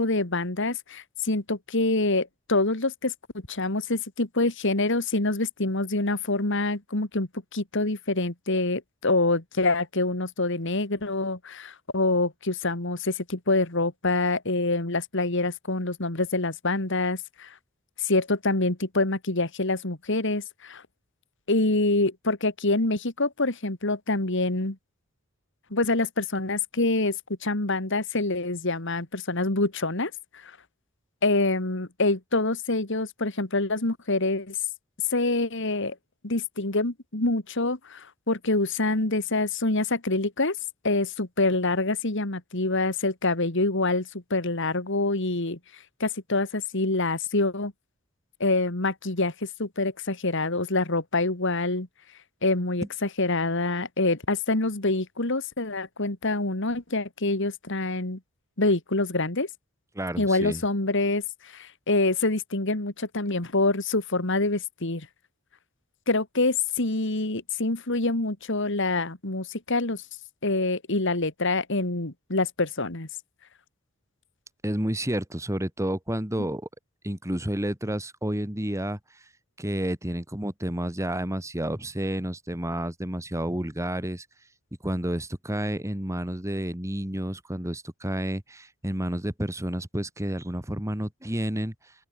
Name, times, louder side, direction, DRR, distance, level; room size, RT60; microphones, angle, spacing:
voice 1, 0.0-3.1 3.5-17.5 18.0-20.8 21.5-24.8 25.7-30.1 30.4-30.5 31.2-34.6 35.1-36.0 36.2-40.6 40.8-45.6 46.0-47.7 48.4-51.9 52.4-58.2 58.6-59.5 60.2-65.1 66.1-70.0 70.4-73.1, left 2 dB, 65° left, 2.7 m, -26 dB
voice 2, 59.9-60.6 74.6-76.7 77.0-79.3 79.6-84.3 84.8-91.9, right 1 dB, 15° right, 2.3 m, -30 dB
open air
head